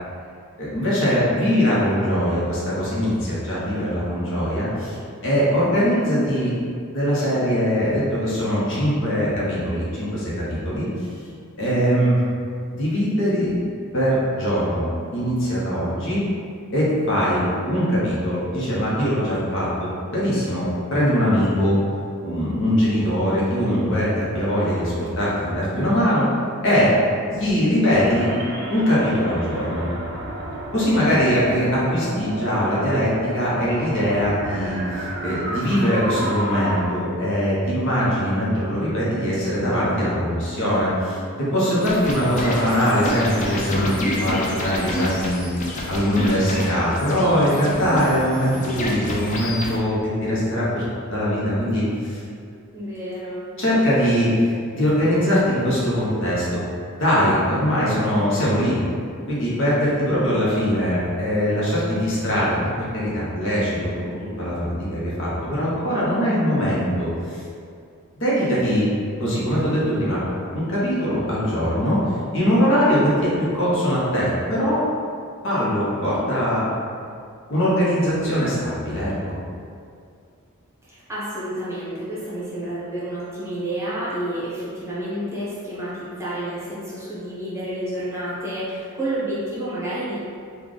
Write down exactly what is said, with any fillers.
E invece vivila con gioia questa cosa, inizia già a viverla con gioia e organizzati della serie, hai detto che sono cinque capitoli, cinque, sei capitoli, ehm, dividili per giorno. Inizia da oggi e fai un capitolo. Dice: "Ma io l'ho già fatto". Benissimo, prendi un amico, un un genitore, chiunque abbia voglia di ascoltarti, di darti una mano e gli ripeti un capitolo al giorno. Così magari, ehm, acquisti già la dialettica e l'idea di ehm, di vivere questo momento e ti immagini, mentre lo ripeti, di essere davanti alla commissione. Che può sembrarti una cosa banale, semplice, se non ti riguarda dagli esami all'università, però in realtà è un momento unico, un momento che ti resterà per tutta la vita, quindi Vero. cerca di di organizzarti in questo contesto. Dai, ormai sono siamo lì, quindi perderti proprio alla fine e lasciarti distrarre, che per carità è lecito dopo tutta la fatica che hai fatto, però ora non è il momento. Dedicati così, come t'ho detto prima, un capitolo al giorno, in un orario che ti è più consono a te, però fallo, porta un'organizzazione stabile, ecco. Assolutamente, questa mi sembra davvero un'ottima idea e effettivamente schematizzare, nel senso suddividere le giornate con l'obiettivo magari di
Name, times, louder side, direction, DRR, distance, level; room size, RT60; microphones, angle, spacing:
voice 1, 0.6-6.5 6.9-10.9 11.6-12.2 12.7-13.5 13.9-16.2 16.7-20.6 20.9-21.8 22.2-26.2 26.6-26.9 27.3-28.3 28.7-29.9 30.7-45.5 45.9-50.8 51.1-52.2 53.6-56.6 57.0-58.8 59.3-64.1 64.4-67.4 68.2-68.9 69.2-70.2 70.5-72.0 72.3-74.9 75.4-76.6 77.5-79.4, equal, 60° left, -8 dB, 1.0 m, -21 dB
sound 1, 27.9-36.8, right 1 dB, 50° right, 0.4 m, -31 dB
sound 2, 41.8-49.8, left 1 dB, 35° left, 0.4 m, -28 dB
voice 2, 52.7-53.4 80.9-90.2, right 1 dB, 15° right, -10 dB, 0.9 m, -30 dB
3.2 x 2.4 x 3.8 m, 2.3 s
head